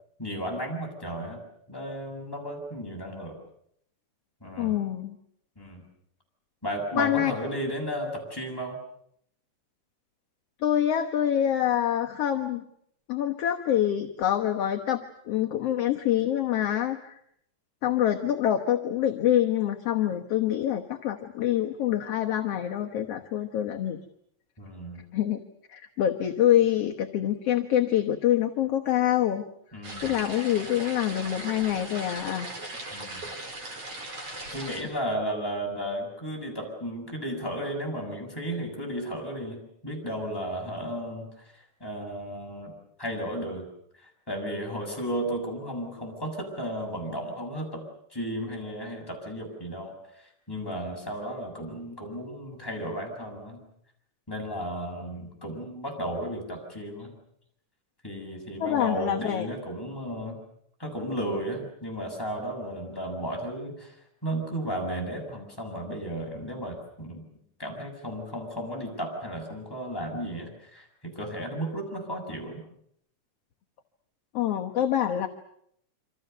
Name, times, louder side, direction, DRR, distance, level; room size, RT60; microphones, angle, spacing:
voice 1, 0.2-1.4 1.7-3.4 4.4-4.7 5.6-5.8 6.6-8.8 24.6-25.0 29.7-30.2 32.9-33.3 34.5-41.3 41.8-42.7 43.0-43.7 44.3-47.8 48.1-49.9 50.5-53.6 54.3-57.1 58.0-60.4 60.8-63.9 64.2-67.2 67.6-72.6, equal, 5° left, 0 dB, 7.1 m, -34 dB
voice 2, 4.6-5.2 7.0-7.3 10.6-12.6 13.1-17.2 17.8-24.0 25.1-25.4 25.7-29.4 30.0-32.5 32.9-33.1 58.6-59.5 74.3-75.3, left 11 dB, 60° left, 3 dB, 2.0 m, -26 dB
sound 1, 29.8-34.8, right 2 dB, 45° right, 5.9 m, -38 dB
28.5 x 26.0 x 6.8 m, 0.69 s
omnidirectional pair, 3.7 m